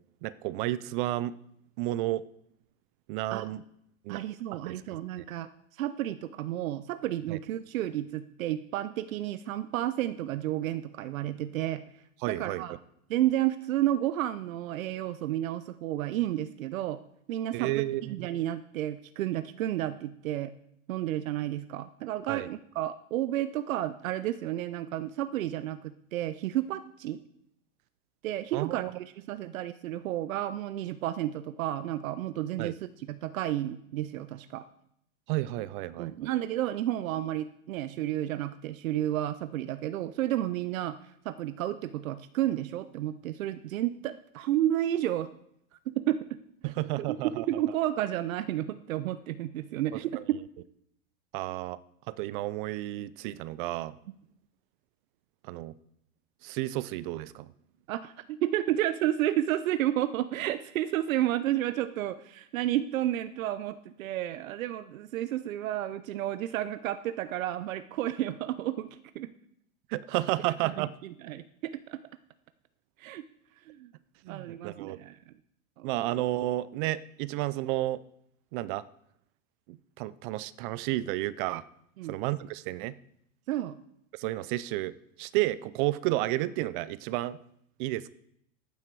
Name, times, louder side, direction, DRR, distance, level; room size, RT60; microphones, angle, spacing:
voice 1, 0.2-1.4 1.8-2.3 3.1-3.6 4.1-4.2 4.5-5.2 7.3-7.4 12.2-12.6 17.5-18.3 22.3-22.5 28.5-28.9 29.4-29.5 32.6-32.7 35.3-36.1 46.6-47.6 49.9-50.2 51.3-51.8 52.1-53.9 55.4-55.7 56.4-57.5 69.9-70.9 74.2-75.0 75.8-78.0 78.5-78.9 79.7-81.6 82.1-82.9 84.1-87.4 87.8-88.1, right 16 dB, 40° right, 18 dB, 0.5 m, -32 dB
voice 2, 4.1-11.8 12.3-12.7 13.1-17.0 17.3-17.7 18.0-20.5 20.9-27.2 28.2-34.7 36.0-41.0 41.2-45.3 45.9-46.4 47.1-50.4 57.9-69.3 70.6-72.0 73.0-73.2 73.7-73.9 74.3-75.2 75.8-75.9 82.0-82.2 83.5-83.8, right 13 dB, 85° right, 13 dB, 0.8 m, -31 dB
14.5 x 9.7 x 4.7 m, 0.74 s
supercardioid pair, 145°, 40 cm